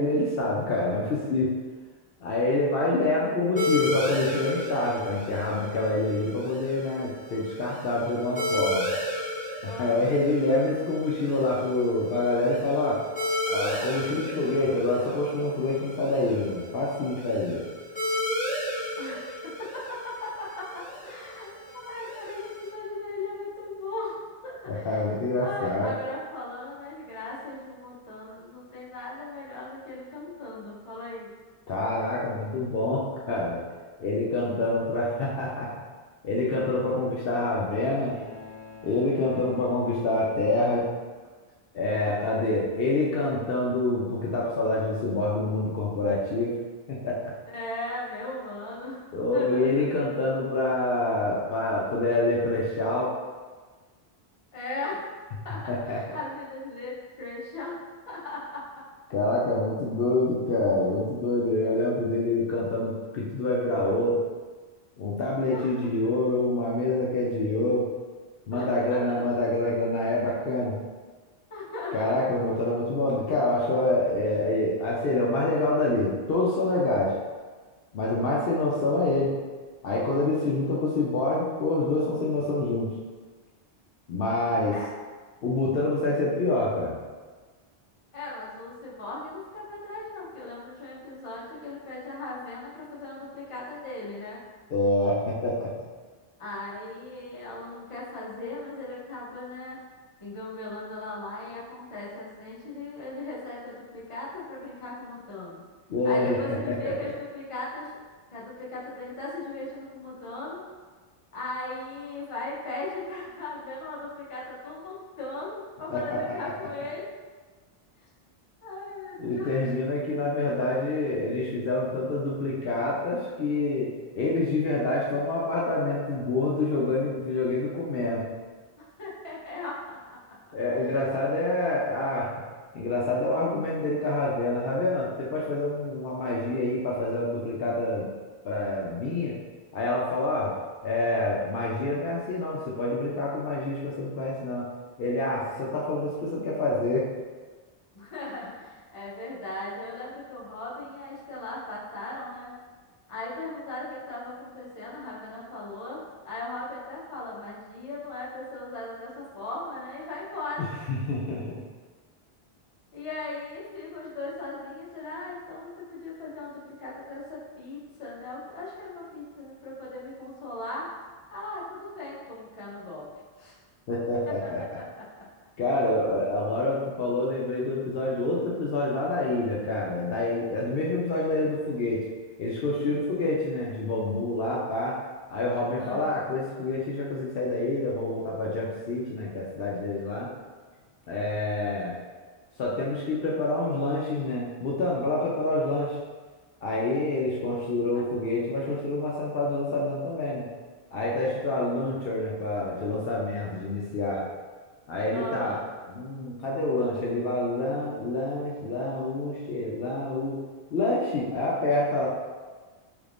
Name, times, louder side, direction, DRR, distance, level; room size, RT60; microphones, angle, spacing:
voice 1, 0.0-1.6 2.2-8.9 9.6-13.0 13.5-17.6 24.7-25.9 31.7-33.6 34.0-35.7 36.2-38.2 38.8-40.9 41.7-46.6 46.9-47.3 49.1-53.1 55.7-56.0 59.1-64.2 65.0-67.9 68.5-70.7 71.9-77.2 77.9-79.3 79.8-82.9 84.1-84.7 85.4-87.0 94.7-95.7 105.9-106.9 115.9-116.2 119.2-128.2 130.5-132.3 132.7-138.1 138.4-139.4 139.7-140.6 140.8-144.7 145.0-147.1 160.6-161.6 173.9-174.6 175.6-182.0 182.4-185.0 185.3-190.3 191.1-191.9 192.6-196.0 196.6-200.5 200.9-204.2 204.9-205.6 205.9-210.4 210.7-212.1, left 2 dB, 70° left, -4 dB, 0.7 m, -27 dB
sound 1, 3.6-22.7, left 1 dB, 10° left, 0.4 m, -33 dB
voice 2, 9.6-10.1 19.0-25.0 25.4-31.3 47.5-49.0 49.3-49.7 54.5-55.1 55.4-55.6 55.8-57.8 58.1-58.6 61.6-61.8 65.5-66.0 68.5-69.2 71.5-72.1 84.7-84.9 88.1-94.4 96.4-99.8 100.2-105.6 106.0-107.9 108.3-110.6 111.3-117.1 118.6-119.5 128.8-130.0 147.9-152.5 153.1-160.7 162.9-170.9 171.3-173.1 173.4-173.6 174.3-174.8 185.8-186.2 205.1-205.6, left 2 dB, 35° left, -6 dB, 0.8 m, -38 dB
sound 2, 38.0-40.6, left 3 dB, 25° right, 1.0 m, -48 dB
3.4 x 3.4 x 2.4 m, 1.4 s
omnidirectional pair, 1.0 m